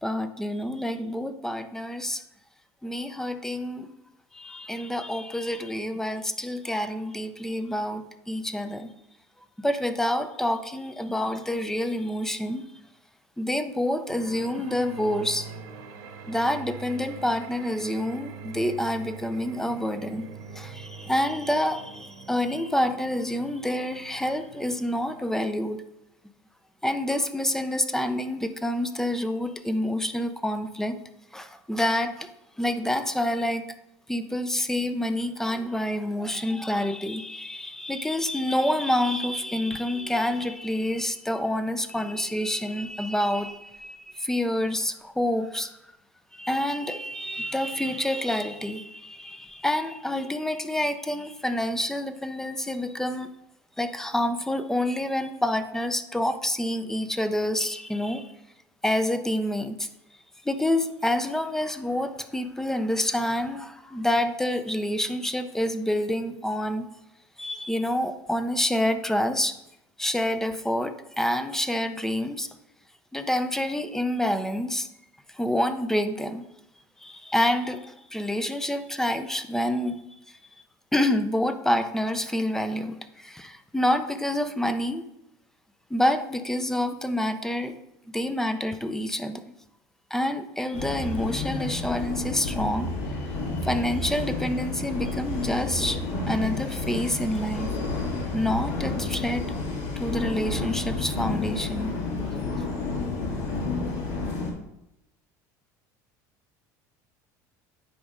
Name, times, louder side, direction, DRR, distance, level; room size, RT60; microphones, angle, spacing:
voice 1, 0.0-2.2 2.8-3.9 4.3-8.9 9.6-12.6 13.4-15.5 16.3-20.3 20.5-25.8 26.8-31.0 31.3-32.3 32.6-33.7 34.1-45.8 46.3-53.3 53.8-58.3 58.8-59.9 60.4-66.9 67.4-69.6 70.0-72.5 73.1-74.9 75.3-76.5 77.0-80.0 80.3-80.4 80.9-85.0 85.9-87.8 88.1-89.4 90.1-92.9 93.6-96.0 96.3-97.7 98.3-99.5 100.0-101.9, left 1 dB, 5° left, 10 dB, 0.6 m, -27 dB
sound 1, 14.1-25.5, right 4 dB, 80° right, 1.2 m, -43 dB
sound 2, 90.7-104.5, left 3 dB, 75° left, 2.6 m, -30 dB
9.4 x 3.7 x 5.0 m, 0.86 s
supercardioid pair, 110°, 9 cm